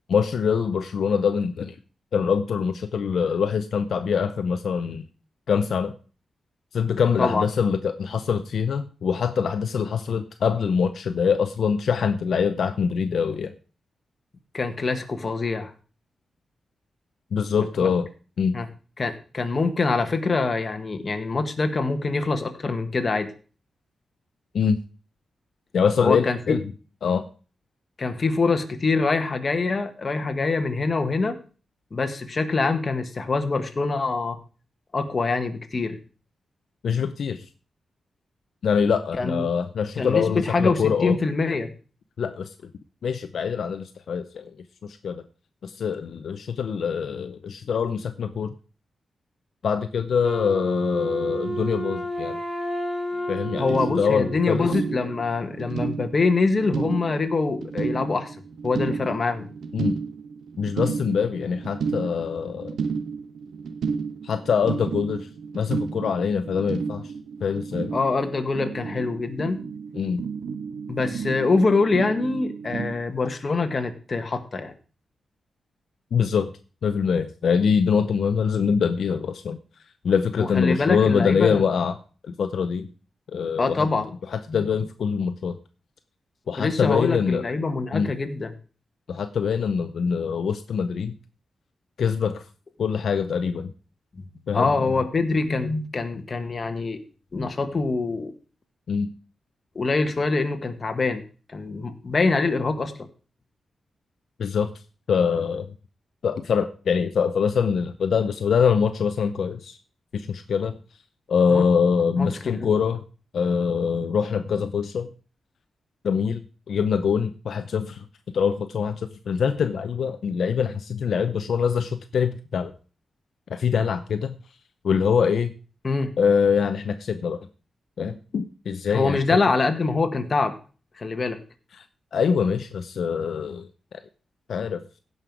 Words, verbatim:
ماتش الريال وبرشلونة ده من يعني كان من أكتر الماتشات اللي الواحد استمتع بيها آخر مثلا كام سنة. زي بكم طبعا. الأحداث اللي كانت- اللي حصلت فيها، وحتى الأحداث اللي حصلت قبل الماتش ده هي أصلا شحنت اللعيبة بتاعت مدريد قوي يعني. كان كلاسيكو فظيع. بالظبط اه. مم. ها، كان كان ممكن على فكرة، يعني يعني الماتش ده كان ممكن يخلص أكتر من كده عادي. مم. يعني مثلا هو ايه كان ال... في ال... اه. كان في فرص كتير رايحة جاية رايحة جاية من هنا وهنا، بس بشكل عام كان استحواذ برشلونة أقوى يعني بكتير. مش بكتير يعني، لا كان احنا احنا الشوط كان الاول نسبة مسكنا حاجة كوره وستين في اه. المية. لا بس ماشي، بعيدا عن الاستحواذ يعني مفيش مشكله. بس الشوط ال- الشوط الاول مسكنا كوره، بعد كده الدنيا باظت يعني. فاهم يعني هو الشوط بص، هي الاول الدنيا باظت خلص. لما لما مبابي نزل هم رجعوا يلعبوا أحسن، هو ده اللي فرق معاهم. مم. مش بس مبابي يعني، حتى حتى اردا جولر مسك الكوره علينا، فده ما ينفعش. فاهم ازاي؟ اه، أردا جولر كان حلو جدا. مم. بس اوفرول يعني آه، برشلونة كانت حاطة يعني. بالظبط مية في المية. يعني دي دي نقطة مهمة لازم نبدأ بيها أصلا، اللي هي فكرة إن وخلي بالك برشلونة بدنيا اللعيبة. واقعة الفترة دي. آه، اه وحتى طبعا. وحتى ده باين في كل الماتشات. كنت وحتى لسه هقول باين لك إن اللعيبة منهكة مم. جدا. وحتى باين إن إن وسط مدريد كسبك في كل حاجة تقريبا. اه، فاهم؟ هو بيدري كان كان كان يعني نشاطه مم. قليل شوية لأنه كان تعبان، كان باين عليه الإرهاق أصلا. بالظبط. ف... ف... ف... يعني ف... فمثلا بدأ بس بدأنا الماتش مثلا كويس، مفيش مشكلة. الم- آه الماتش كان ماسكين حلو. كورة، آه رحنا بكذا فرصة. جميل، جبنا جون واحد صفر في الاول، خلصنا واحد صفر. نزلت اللعيبه اللعيبه انا حسيت ان لعيبه برشلونه نازله الشوط التاني بتدلع، يعني في دلع كده. واللي هو ايه، مم. آه يعني احنا كسبنا بقى. فاهم ازاي هو يعني مش دلع كسبنا؟ على قد ما هو كان تعب، خلي بالك. ايوه ماشي بس آه يعني مش عارف.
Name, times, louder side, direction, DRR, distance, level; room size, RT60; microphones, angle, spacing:
voice 1, 0.1-1.7 2.1-5.0 5.5-5.9 6.7-13.5 17.3-18.1 18.4-18.6 24.5-24.8 25.7-26.6 27.0-27.3 36.8-37.4 38.6-41.2 42.2-42.5 43.0-44.5 44.8-45.2 45.6-48.5 49.6-52.4 53.3-54.7 59.7-60.0 60.6-62.7 64.2-65.3 65.5-67.0 67.4-67.9 69.9-70.2 76.1-76.5 76.8-79.6 80.0-82.0 82.2-82.9 83.3-83.8 84.3-85.6 86.5-87.4 87.9-88.1 89.1-91.1 92.0-92.4 92.8-93.7 94.5-94.7 98.9-99.1 104.4-104.7 105.1-105.7 106.2-109.8 110.1-110.7 111.3-113.0 113.3-115.1 116.0-118.0 118.3-122.7 123.5-124.3 124.8-125.5 126.2-127.4 128.0-129.2 131.8-131.9 132.1-133.7 134.5-134.8, left 6 dB, 75° left, 9 dB, 0.6 m, -24 dB
voice 2, 14.5-15.7 17.6-17.9 18.5-18.7 19.0-23.3 26.0-26.6 28.0-31.4 31.9-34.4 34.9-36.0 39.1-39.5 40.0-41.7 53.6-58.3 58.6-59.5 67.9-69.6 70.9-74.7 80.4-81.6 83.6-84.1 84.5-84.7 86.6-88.5 94.1-94.3 94.5-97.0 97.3-98.3 99.7-101.2 101.5-103.1 111.5-111.6 112.2-112.7 125.8-126.1 128.9-130.5 131.0-131.4, left 3 dB, 40° left, 7 dB, 1.4 m, -24 dB
Wind instrument woodwind instrument, 50.2-55.2, right 2 dB, 20° right, 2.9 m, -31 dB
sound 1, 53.1-53.2 53.4-73.0, right 5 dB, 80° right, 1.1 m, -32 dB
16.0 x 5.5 x 4.6 m, 0.37 s
wide cardioid pair, 110°, 0 cm